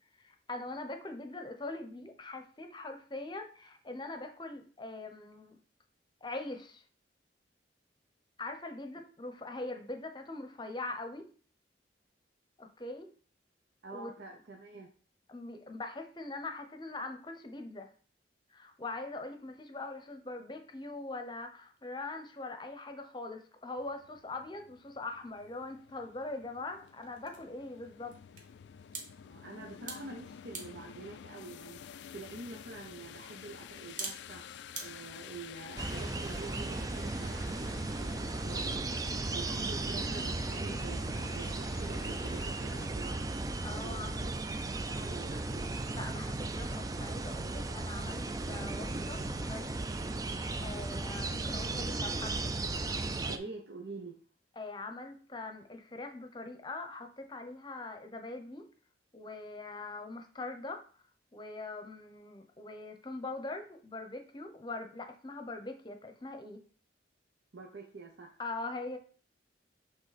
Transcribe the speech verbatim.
أنا وأنا باكل البيتزا الإيطالي دي حسيت حرفيًا إن أنا باكل آمم عيش. عارفة البيتزا رف هي البيتزا بتاعتهم رفيّعة أوي، أوكي، آه، وت ت تمام. م باحس إن أنا حسيت إن أنا ما باكلش بيتزا، وعايزة أقول لِك ما فيش بقى ولا صوص باربيكيو ولا رانش ولا أي حاجة خالص، هو صوص أبيض وصوص أحمر، اللي هو أنتم بتهزروا يا جماعة، أنا باكل إيه بالضبط؟ أنا بصراحة ما ليش في المعجنات أوي يعني، تلاقيني مثلًا باحب الأط الباستا آآ الأكلات اللي هي فيها باحب الفراخ المشوية المشكلة في الفراخ بصراحة. آه، لأ أنا باحب الفراخ أكتر، عايزة أقول لِك أنا عملت وصفة فراخ آآ قولي لي لو حابة. يا ريت قولي لي. آآ عملت الفراخ بطريقة حطيت عليها زبادي و ومستردة وآمم وتوم باودر باربيكيو ور لأ اسمها باربيكيا ت اسمها إيه؟ باربيكيا صح. آه هي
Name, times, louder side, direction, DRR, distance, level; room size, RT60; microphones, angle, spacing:
voice 1, 0.2-5.6 6.2-6.8 8.4-11.3 12.6-13.1 13.9-14.1 15.3-17.9 18.5-28.2 43.6-44.3 45.9-49.8 50.6-52.5 54.6-58.7 59.1-60.8 61.3-66.6 68.4-69.0, left 2 dB, 25° left, 6 dB, 0.8 m, -42 dB
voice 2, 13.8-14.9 29.2-38.8 39.3-43.4 43.8-45.6 53.2-54.2 67.5-68.4, right 3 dB, 65° right, 0 dB, 0.8 m, -47 dB
sound 1, 23.8-42.9, left 8 dB, 70° left, 0.3 m, -51 dB
sound 2, 26.2-34.9, right 3 dB, 45° right, 1.4 m, -49 dB
sound 3, 35.8-53.4, right 2 dB, 20° right, 0.3 m, -36 dB
7.6 x 3.6 x 4.1 m, 0.42 s
head